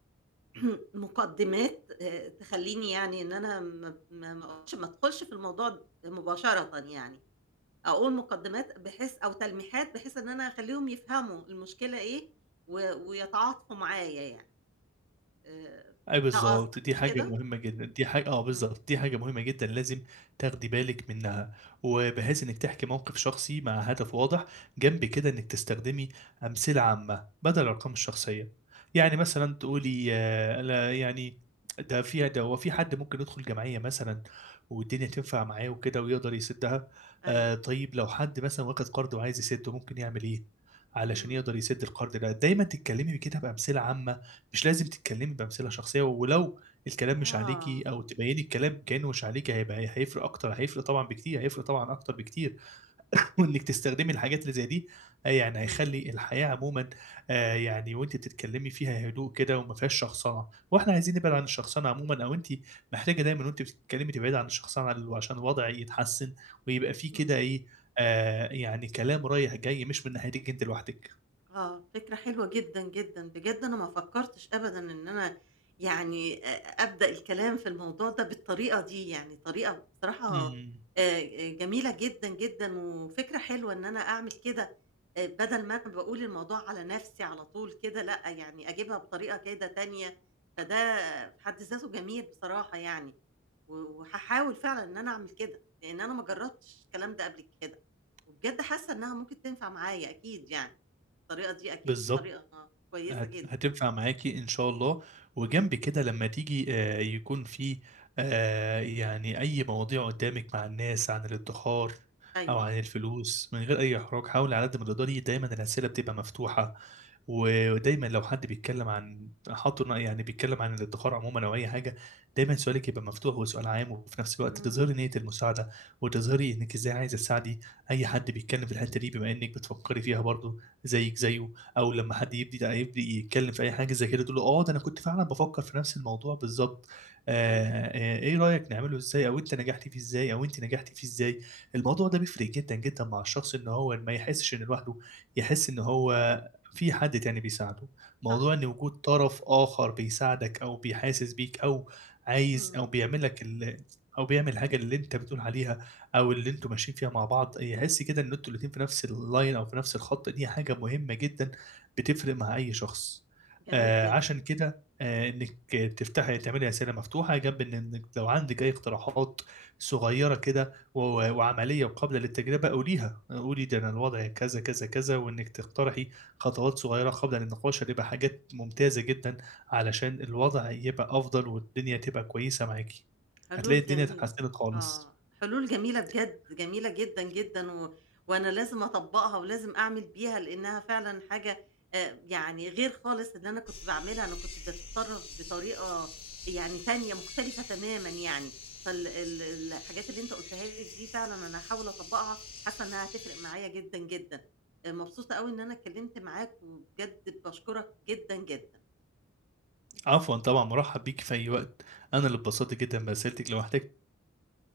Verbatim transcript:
مقدمات آآ تخلّيني يعني إن أنا ما ما ما أقولش ما أدخلش في الموضوع مباشرةً يعني، أقول مقدمات بحيث أو تلميحات بحيث إن أنا أخلّيهم يفهموا المشكلة إيه و ويتعاطفوا معايا يعني. آآ أيوه ده بالضبط، قصدك دي مش حاجة كده؟ مهمة جدًا، دي حاجة آه إمم. بالضبط، دي حاجة مهمة جدًا لازم تاخدي بالِك منها، وبحيث إنِّك تحكي موقف شخصي مع هدف واضح، جنب كده إنِّك تستخدمي أمثلة عامة بدل الأرقام الشخصية، يعني مثلًا تقولي لا يعني ده في ده هو في حد ممكن يدخل جمعية مثلًا والدنيا تنفع معاه وكده ويقدر يسدّها؟ آآ أيوه. طيب لو حد مثلًا واخد قرض وعايز يسدّه ممكن يعمل إيه علشان إمم. يقدر يسد القرض ده؟ دايمًا تتكلمي كده بأمثلة عامة، مش لازم تتكلمي بأمثلة شخصية، ولو الكلام مش عليكِ آه. أو تبيّني الكلام كأنه مش عليكِ هيبقى هيفرق أكتر، هيفرق طبعًا بكتير، هيفرق طبعًا أكتر بكتير، وإنِّك تستخدمي الحاجات اللي زي دي يعني إمم. هيخلّي الحياة عمومًا آآ يعني وأنتِ بتتكلمي فيها هدوء كده وما فيهاش شخصنة، وإحنا عايزين نبعد عن الشخصنة عمومًا أو أنتِ محتاجة دايمًا وأنتِ بتتكلمي تبعدي عن الشخصنة عشان الوضع يتحسن ويبقى في كده إمم. إيه، آآ يعني كلام رايح جاي مش من ناحيتِك أنتِ لوحدِك. آه، فكرة حلوة جدًا، جدًا، بجد أنا ما فكّرتش أبدًا إن أنا يعني أ أبدأ الكلام في الموضوع ده بالطريقة دي، يعني طريقة بصراحة إمم. آآ جميلة جدًا، جدًا، وفكرة حلوة إن أنا أعمل كده آآ بدل ما أنا باقول الموضوع على نَفْسي على طول كده لأ، يعني أجيبها بطريقة كده تانية، فده في حد ذاته جميل بصراحة يعني، و وهاحاول فعلًا إن أنا أعمل كده، لإن أنا ما جرّبتش الكلام ده قبل كده، وبجد حاسة إنها ممكن تنفع معايا أكيد يعني. الطريقة دي أكيد بالضبط. طريقة كويسة هت جدًا. هتنفع معاكِ إن شاء الله، وجنب كده لمّا تيجي آآ يكون في آآ يعني أي مواضيع قدّامِك مع الناس عن الادّخار أو أيوه. عن الفلوس من غير أي إحراج، حاولي على قد ما تقدري دايمًا الأسئلة بتبقى مفتوحة، ودايمًا لو حد بيتكلّم عن حاطّه ن يعني بيتكلّم عن الادّخار عمومًا أو أي حاجة، دايمًا سؤالِك يبقى مفتوح وسؤال عام، وفي نفس الوقت تظهري إمم. نيّة المساعدة، وتظهري إنِّك إزاي عايزة تساعدي أي حد بيتكلّم في الحتّة دي بما إنِّك بتفكّري فيها برضه زيِّك زيه. أو لمّا حد يبدي يبدي يتكلّم في أي حاجة زي كده تقولي له آه، ده أنا كنت فعلًا بافكّر في نفس الموضوع بالضبط، أيوه. آآ إيه رأيك نعمله إزاي أو أنت نجحت فيه إزاي أو أنتِ نجحتِ فيه إزاي؟ الموضوع ده بيفرق جدًا، جدًا مع الشخص إن هو ما يحسّش إنه لوحده، يحس إن هو في حد تاني بيساعده. صح. موضوع إن وجود طرف آخر بيساعدك أو بيحاسس بيك أو عايز أو إمم. بيعمل لك ال أو بيعمل الحاجة اللي أنت بتقول عليها أو اللي أنتم ماشيين فيها مع بعض، يحس كده إن أنتم الاتنين في نفس الline أو في نفس الخط، دي حاجة مهمة جدًا بتفرق مع أي شخص. جميل آآ جدًا. عشان كده آآ إنِّك تفتحي تعملي أسئلة مفتوحة جنب إن إنِّك لو عندِك أي اقتراحات صغيّرة كده و وعملية وقابلة للتجربة قوليها، قولي ده أنا الوضع كذا، كذا، كذا، وإنِّك تقترحي خطوات صغيّرة قابلة للنقاش، هتبقى حاجات ممتازة جدًا علشان الوضع يبقى أفضل والدنيا تبقى كويسة معاكِ. هتلاقي حلول الدنيا جميلة. اتحسنت خالص. آه، حلول جميلة بجد، جميلة جدًا، جدًا، و وأنا لازم أطبّقها ولازم أعمل بيها لإنها فعلًا حاجة آآ يعني غير خالص اللي أنا كنت باعملها، أنا كنت باتصرّف بطريقة يعني تانية مختلفة تمامًا يعني، فال ال الحاجات اللي أنت قُلتها لي دي فعلًا أنا هاحاول أطبّقها، حاسة إنها هتفرق معايا جدًا، جدًا. آآ مبسوطة أوي إن أنا اتكلمت معاك وبجد باشكرك جدًا، جدًا. عفوًا طبعًا، مُرحّب بيكِ في أي وقت، أنا اللي اتبسطت جدًا بأسئلتِك، لو احتجتِ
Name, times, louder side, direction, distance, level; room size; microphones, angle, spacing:
voice 1, 0.5-1.7 2.0-7.2 7.8-12.2 12.7-14.4 15.4-15.9 16.3-16.6 17.1-17.3 18.5-18.6 37.2-37.4 41.0-41.4 47.2-47.8 55.6-55.8 67.1-67.3 71.5-75.3 75.8-80.5 81.0-84.7 85.1-90.1 90.6-93.1 93.7-95.5 95.8-97.7 98.3-100.7 101.3-101.8 102.2-102.6 102.9-103.5 105.4-105.6 112.3-112.6 124.5-124.8 137.4-137.7 148.3-148.4 152.5-152.8 163.7-164.1 183.5-184.2 184.7-185.1 185.4-187.9 188.3-191.6 191.9-194.4 194.7-195.2 195.5-196.1 196.5-198.5 198.8-202.4 202.6-204.4 204.8-208.6, right 4 dB, 75° right, 1.3 m, -34 dB
voice 2, 16.1-28.5 28.7-31.3 31.8-40.4 40.9-46.5 46.9-52.9 53.1-60.4 60.7-67.6 68.0-70.8 80.3-80.7 101.8-102.2 103.1-103.3 103.6-112.0 112.2-129.5 129.8-146.4 146.7-153.8 154.1-163.2 163.7-164.7 165.0-183.0 183.5-185.0 210.0-213.8, right 3 dB, 35° right, 0.8 m, -30 dB
sound 1, 193.7-203.5, left 4 dB, 30° left, 1.0 m, -45 dB
7.5 x 7.2 x 6.1 m
head